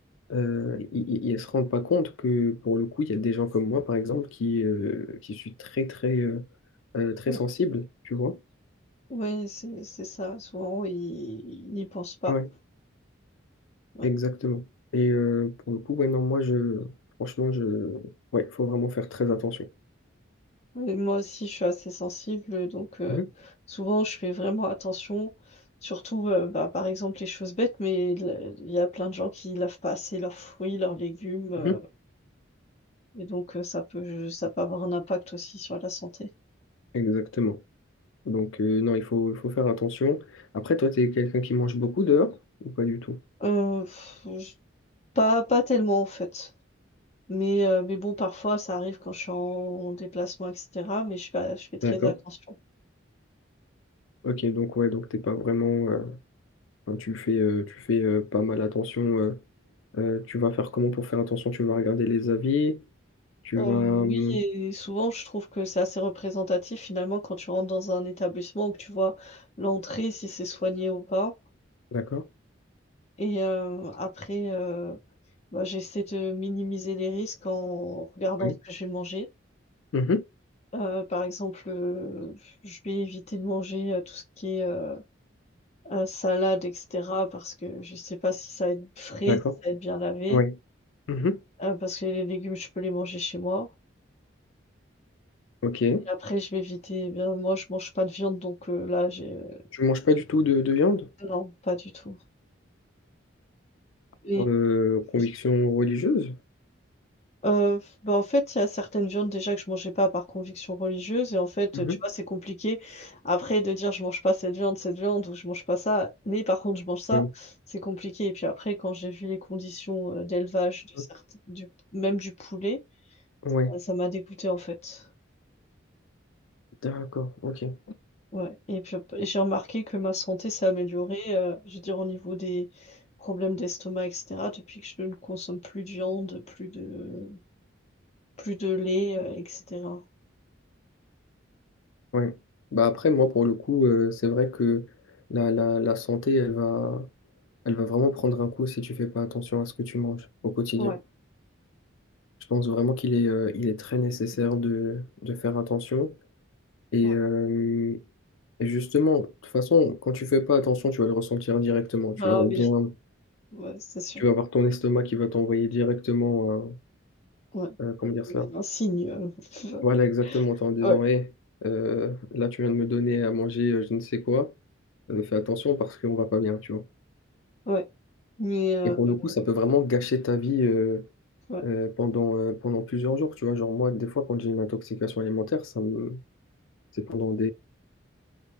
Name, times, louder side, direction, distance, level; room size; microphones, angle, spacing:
voice 1, 0.3-6.4 6.9-8.4 12.3-12.5 14.0-14.6 14.9-16.9 17.2-19.7 23.1-23.3 31.6-31.8 36.9-37.6 38.3-43.2 51.8-52.2 54.2-56.2 56.9-59.4 59.9-62.8 63.4-64.4 71.9-72.2 78.4-78.5 79.9-80.2 89.3-89.5 90.3-90.5 91.1-91.4 95.6-96.1 99.7-101.1 104.4-106.4 111.7-112.0 117.1-117.3 123.4-123.8 126.8-127.7 142.1-142.4 142.7-144.9 145.3-147.1 147.7-150.9 152.5-156.2 156.9-158.0 158.6-162.9 164.2-166.8 167.8-168.5 169.8-171.2 171.6-174.5 175.1-176.8 178.8-181.1 181.6-186.2 187.0-187.5, left 4 dB, 80° left, 0.4 m, -26 dB
voice 2, 9.1-12.3 13.9-14.1 20.7-23.2 23.7-25.3 25.8-31.8 33.1-36.3 43.4-44.5 45.2-46.5 47.3-52.1 63.6-71.3 73.2-75.0 75.5-79.3 80.7-85.0 85.8-90.4 91.6-93.7 96.1-99.6 101.2-102.2 104.2-104.5 105.2-105.3 107.4-117.2 117.7-121.2 121.5-122.8 123.7-125.0 128.3-137.4 138.4-140.0 150.8-151.0 157.0-157.1 162.2-162.7 163.5-164.2 167.5-169.8 170.3-170.4 170.8-171.0 177.7-177.8 178.4-179.0 181.5-181.6, left 1 dB, 35° left, 0.6 m, -29 dB
2.5 x 2.1 x 3.1 m
head